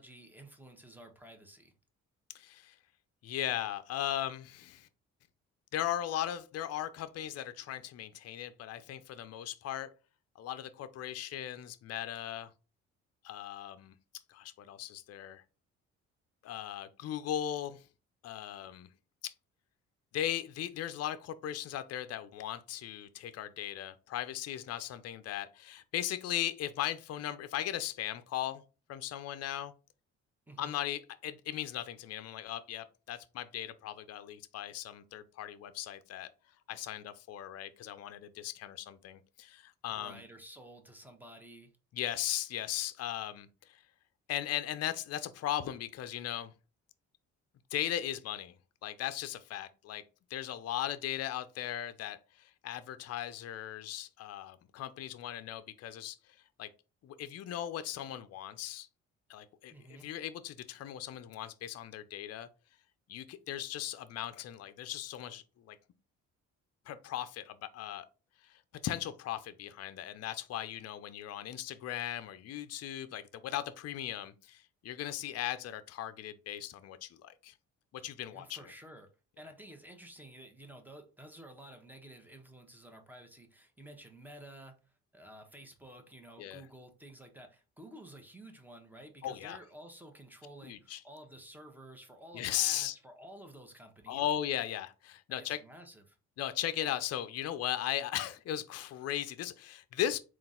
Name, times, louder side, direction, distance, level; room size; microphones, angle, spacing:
voice 1, 0.0-1.7 30.5-30.8 39.9-41.7 59.7-60.1 78.3-79.1 79.4-84.8 85.1-94.2 95.4-96.2, right 1 dB, 5° right, 1.1 m, -52 dB
voice 2, 2.3-2.8 3.2-4.9 5.7-9.9 10.4-12.5 13.2-13.9 14.3-15.4 16.4-17.9 18.2-18.9 19.2-19.3 20.1-28.6 28.9-29.7 30.6-36.3 36.7-40.2 41.9-43.8 44.3-46.5 47.7-50.0 50.3-56.7 57.0-58.9 59.3-62.5 63.1-65.8 66.9-68.1 68.4-77.5 77.9-78.7 86.4-86.6 89.2-89.6 90.7-91.0 92.3-93.0 94.1-95.6 96.4-100.2, left 11 dB, 55° left, 0.5 m, -38 dB
3.8 x 2.5 x 3.7 m
supercardioid pair, 70°, 31 cm